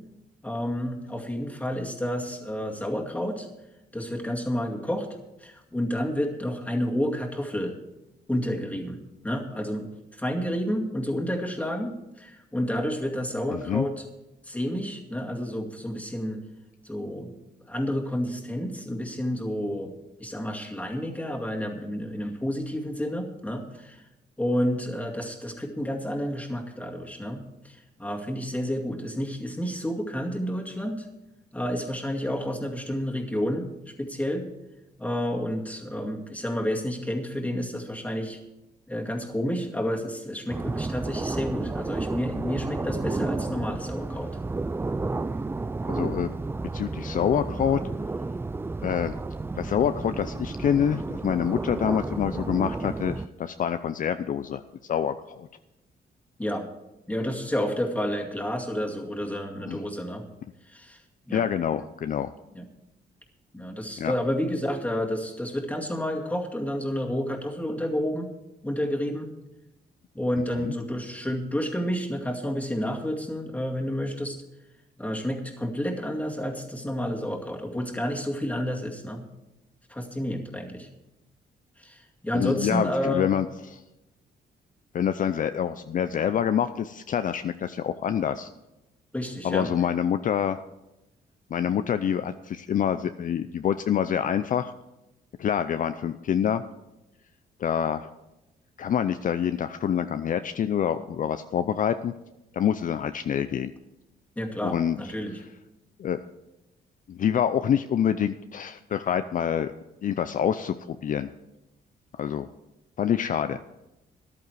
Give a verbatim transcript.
Ähm, auf jeden Fall ist das, äh, Sauerkraut. Das wird ganz normal gekocht und dann wird noch eine rohe Kartoffel untergerieben, ne? Also fein gerieben und so untergeschlagen und dadurch wird das Mhm. Sauerkraut sämig, ne? Also so so 'n bisschen so andere Konsistenz, 'n bisschen so, ich sage mal, schleimiger, aber in 'ner in 'nem in 'nem positiven Sinne, ne? Und, äh, das das kriegt 'n ganz anderen Geschmack dadurch, ne? Äh, finde ich sehr, sehr gut. Ist nicht ist nicht so bekannt in Deutschland, äh, ist wahrscheinlich auch aus 'ner bestimmten Region speziell. Äh, und, ähm, ich sage mal, wer's nicht kennt, für den ist das wahrscheinlich, äh, ganz komisch, aber es ist es schmeckt wirklich tatsächlich sehr gut. Also, ich mir mir schmeckt das besser als normales Sauerkraut. Also, äh, bezüglich Sauerkraut, äh, das Sauerkraut, das ich kenne, das meine Mutter damals immer so gemacht hatte, das war 'ne Konservendose mit Sauerkraut. Ja, ja, das ist ja oft der Fall, äh, Glas oder so oder so 'ne Mhm. Dose, ne? Ja, Ja, genau, genau. ja. Ja, das Ja. aber wie gesagt, da das das wird ganz normal gekocht und dann so 'ne rohe Kartoffel untergehoben untergerieben und dann so Mhm. durch schön durchgemischt, ne? Kannst noch 'n bisschen nachwürzen, äh, wenn du möchtest. Äh, schmeckt komplett anders als das normale Sauerkraut, obwohl's gar nicht so viel anders ist, ne? Faszinierend eigentlich. Ja, Hm, ansonsten, ja, wenn äh man's wenn das dann sel auch mehr selber gemacht ist, ist klar, dann schmeckt das ja auch anders. Richtig, Aber so ja. meine Mutter meine Mutter, die hat sich immer se die die wollt's immer sehr einfach. Klar, wir waren fünf Kinder, da kann man nicht da jeden Tag stundenlang am Herd stehen oder oder was vorbereiten. Da muss es dann halt schnell gehen. Ja klar, Und, natürlich. äh, sie war auch nicht unbedingt bereit, mal irgendwas auszuprobieren. Also, fand ich schade.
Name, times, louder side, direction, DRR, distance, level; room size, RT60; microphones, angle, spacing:
voice 1, 0.4-3.5 3.9-5.1 5.4-7.8 8.3-9.0 9.2-9.9 10.1-14.0 14.4-16.4 16.8-17.4 17.7-19.9 20.2-24.0 24.4-31.1 31.5-33.7 34.0-34.5 35.0-38.4 38.9-44.3 56.4-56.7 57.1-60.2 60.7-61.0 61.3-61.5 62.5-62.7 63.5-68.3 68.6-69.3 70.1-74.4 75.0-79.2 79.9-80.9 81.8-83.3 89.1-89.7 104.4-105.4, equal, 10° left, 1 dB, 2.2 m, -30 dB
voice 2, 13.5-13.9 45.9-46.3 46.7-47.8 48.8-49.1 49.6-54.6 54.9-55.5 59.7-59.8 61.3-62.3 64.0-64.1 70.6-70.7 82.3-83.8 84.9-88.5 89.4-90.6 91.5-94.7 95.4-96.6 97.6-98.1 98.8-102.1 102.5-103.7 104.6-105.0 106.0-106.2 107.1-109.7 110.0-111.3 112.2-112.5 113.0-113.6, left 8 dB, 50° left, 10 dB, 0.5 m, -26 dB
sound 1, 40.5-53.3, right 3 dB, 15° right, 0.4 m, -32 dB
14.0 x 10.5 x 4.8 m, 0.94 s
cardioid pair, 90°, 17 cm